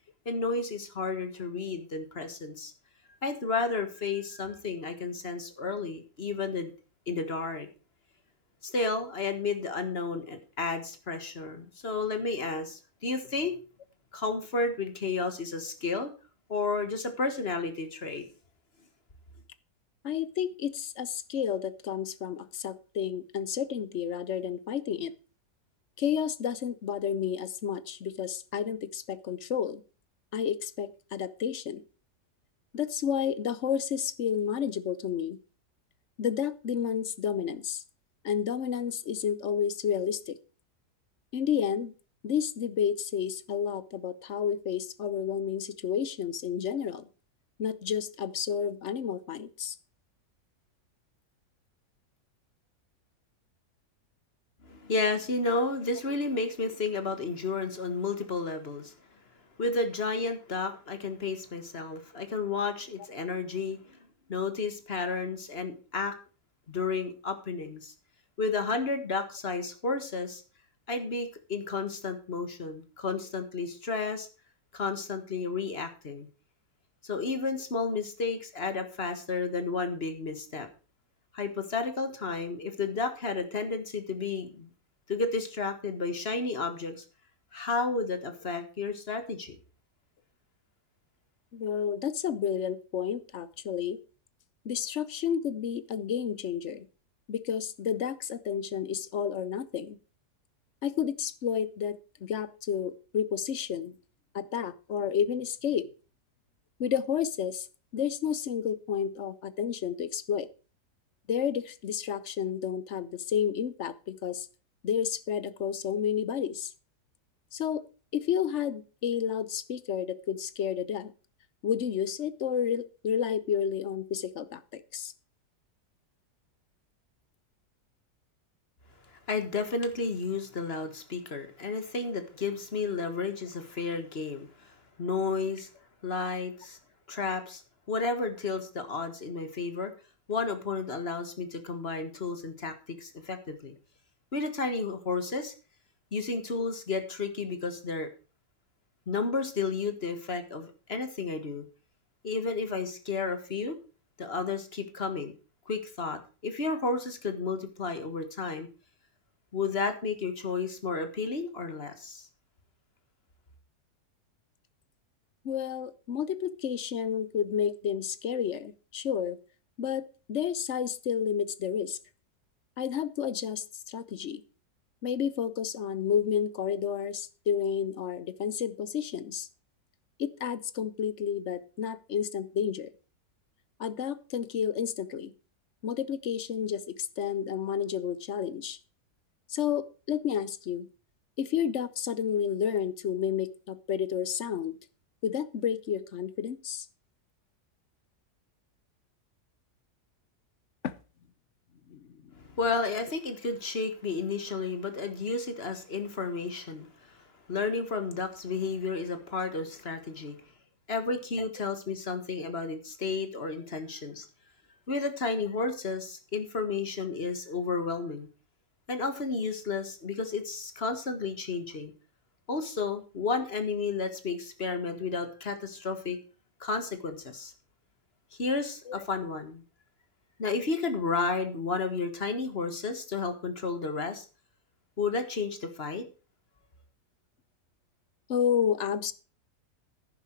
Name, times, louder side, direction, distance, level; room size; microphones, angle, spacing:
voice 1, 0.3-2.7 3.2-6.7 7.1-7.7 8.6-13.5 14.1-16.1 16.5-18.2 54.6-58.9 59.6-64.0 64.3-66.2 66.7-67.9 68.4-70.4 70.9-74.3 74.7-76.3 77.0-80.7 81.3-84.7 85.1-87.0 87.5-89.6 129.3-135.7 136.0-136.8 137.1-137.6 137.9-139.9 140.3-143.7 144.3-145.5 146.1-148.1 149.1-151.7 152.2-153.8 154.2-155.3 155.7-158.7 159.5-162.3 202.6-207.2 207.5-210.4 210.9-214.3 214.9-218.3 218.9-221.9 222.5-226.2 226.6-227.5 228.4-229.6 230.4-234.3 235.0-236.0, left 4 dB, 40° left, 1.8 m, -32 dB
voice 2, 20.0-25.1 26.0-29.8 30.3-31.8 32.7-35.4 36.2-37.8 38.2-40.4 41.3-41.9 42.2-47.0 47.6-49.7 91.5-94.0 94.6-96.9 97.3-100.0 100.8-103.9 104.3-105.9 106.8-107.7 107.9-110.5 111.3-114.5 114.8-116.7 117.5-117.8 118.1-121.1 121.6-125.1 165.4-169.4 169.8-172.0 172.8-174.4 175.0-179.5 180.2-182.9 183.8-185.3 185.8-188.8 189.5-190.9 191.4-194.8 195.2-196.9 200.8-200.9 201.9-202.0 228.9-229.0 238.3-239.1, left 8 dB, 55° left, 0.9 m, -31 dB
10.5 x 10.5 x 4.6 m
omnidirectional pair, 1.7 m